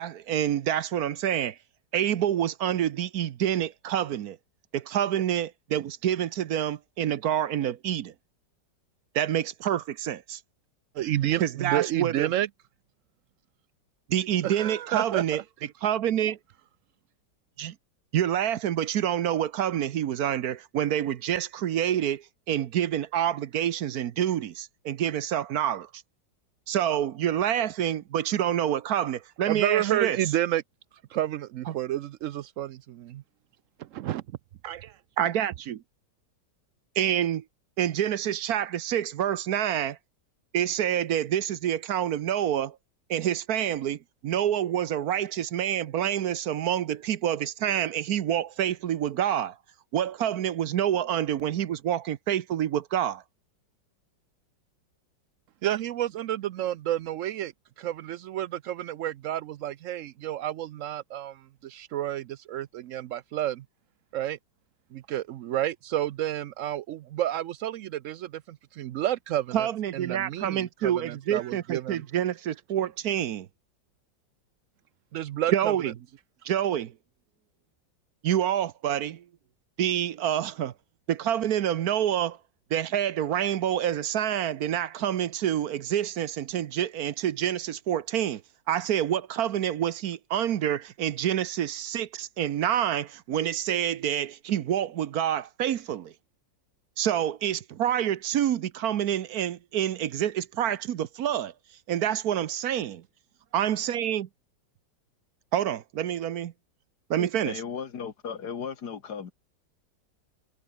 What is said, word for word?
And that's what I'm saying. Abel was under the Edenic covenant, the covenant that was given to them in the Garden of Eden. That makes perfect sense. Because that's the Edenic? The, the Edenic covenant, the covenant, you're laughing, but you don't know what covenant he was under when they were just created and given obligations and duties and given self-knowledge. So you're laughing, but you don't know what covenant. Let I've me never ask you heard this. Edenic covenant before. It's, it's just funny to me. I got, I got you. In in Genesis chapter six, verse nine, it said that this is the account of Noah and his family. Noah was a righteous man, blameless among the people of his time, and he walked faithfully with God. What covenant was Noah under when he was walking faithfully with God? Yeah, he was under the the Noahic covenant. This is where the covenant where God was like, "Hey, yo, I will not um destroy this earth again by flood," right? Because right. So then, uh, but I was telling you that there's a difference between blood covenant. Covenant and did not come into existence until Genesis fourteen. There's blood Joey, covenants. Joey, you off, buddy? The uh the covenant of Noah that had the rainbow as a sign did not come into existence until, until Genesis fourteen. I said, what covenant was he under in Genesis six and nine when it said that he walked with God faithfully? So it's prior to the coming in in, in exist. It's prior to the flood, and that's what I'm saying. I'm saying, hold on, let me let me let me finish. It was no, it was no covenant.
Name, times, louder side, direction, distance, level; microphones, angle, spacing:
voice 1, 0.0-1.6 1.9-4.4 4.7-8.1 9.1-10.4 11.4-12.3 14.1-15.4 15.8-16.4 17.6-17.7 18.1-26.0 26.7-30.2 31.7-31.8 35.2-35.8 37.0-37.4 37.8-40.0 40.5-42.8 43.1-49.5 49.9-53.2 69.5-73.5 75.5-75.9 76.4-76.9 78.2-79.2 79.8-80.7 81.1-82.4 82.7-88.4 88.7-96.1 97.0-101.5 101.9-103.0 103.5-104.3 105.5-106.5 107.1-107.6, right 10 dB, 60° right, 1.2 m, -27 dB
voice 2, 10.9-12.5 14.4-15.4 29.5-30.6 31.1-33.2 33.8-34.2 34.6-35.0 55.6-63.6 64.1-64.4 64.9-69.7 69.9-72.0 75.1-75.7, right 12 dB, 85° right, 0.6 m, -30 dB
voice 3, 107.2-109.3, left 6 dB, 60° left, 2.2 m, -36 dB
omnidirectional pair, 2.0 m